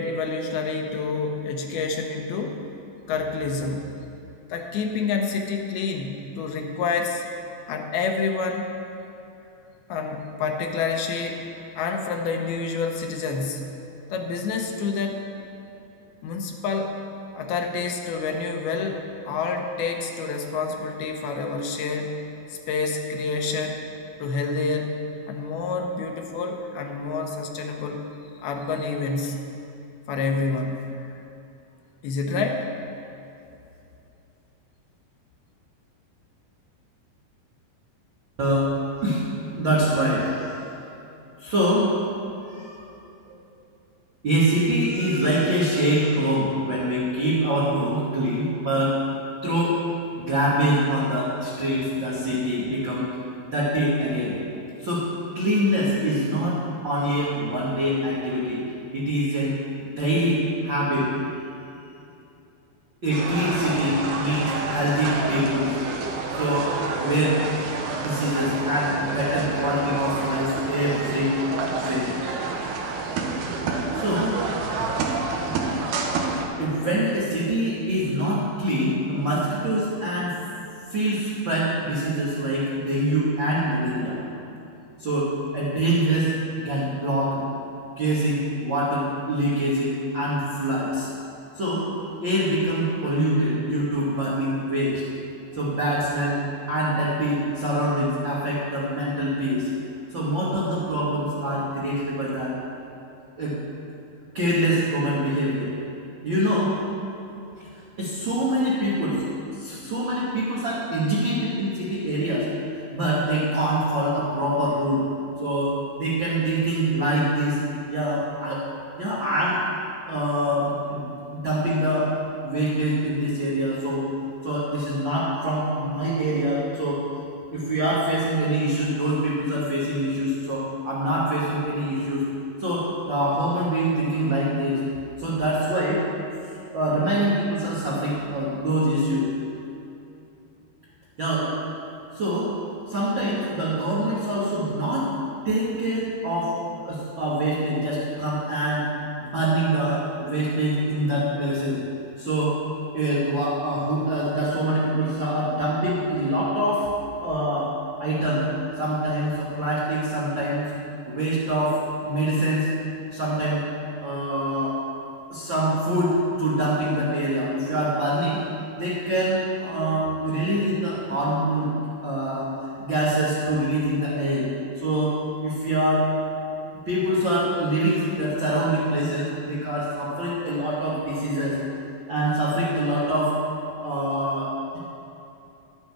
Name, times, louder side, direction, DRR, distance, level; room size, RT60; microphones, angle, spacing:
voice 1, 0.0-2.6 3.1-3.8 4.5-7.2 7.7-8.7 9.9-13.6 14.1-15.4 16.2-17.0 17.4-22.2 22.5-23.8 24.2-25.0 25.3-28.1 28.3-29.4 30.1-31.1 32.0-32.7, left 4 dB, 80° left, 3 dB, 2.6 m, -28 dB
voice 2, 38.4-38.7 39.0-39.3 39.5-40.6 41.4-41.9 42.4-42.8 43.3-43.4 44.2-49.0 49.4-49.7 50.2-53.0 53.5-54.4 54.8-55.1 55.3-58.7 58.9-61.1 63.0-65.7 66.3-66.7 67.0-67.4 67.9-71.4 71.8-72.1 73.9-74.4 75.4-75.5 76.6-80.3 80.9-84.2 85.0-86.3 86.6-87.4 88.0-91.1 91.5-91.9 92.2-95.0 95.5-96.4 96.7-99.7 100.1-102.5 103.4-103.5 104.3-105.7 106.2-106.8 107.6-107.7 108.0-112.5 112.9-115.1 115.4-117.6 117.9-118.6 119.0-119.6 120.0-122.1 122.4-124.1 124.4-127.0 127.5-132.2 132.6-134.8 135.2-136.0 136.7-139.3 141.2-141.5 142.1-142.5 142.9-145.1 145.4-146.5 146.8-148.9 149.2-151.8 152.2-152.6 152.9-156.9 157.2-157.7 158.0-158.5 158.7-160.7 161.0-162.7 163.1-163.7 164.0-164.8 165.3-168.4 168.8-171.7 172.0-172.5 172.8-174.5 174.7-176.1 176.8-181.6 182.1-183.3 183.8-184.8, right 1 dB, 65° right, -7 dB, 1.1 m, -24 dB
sound 1, 63.1-76.5, right 3 dB, 85° right, 3.0 m, -29 dB
11.0 x 9.0 x 4.7 m, 2.8 s
omnidirectional pair, 4.6 m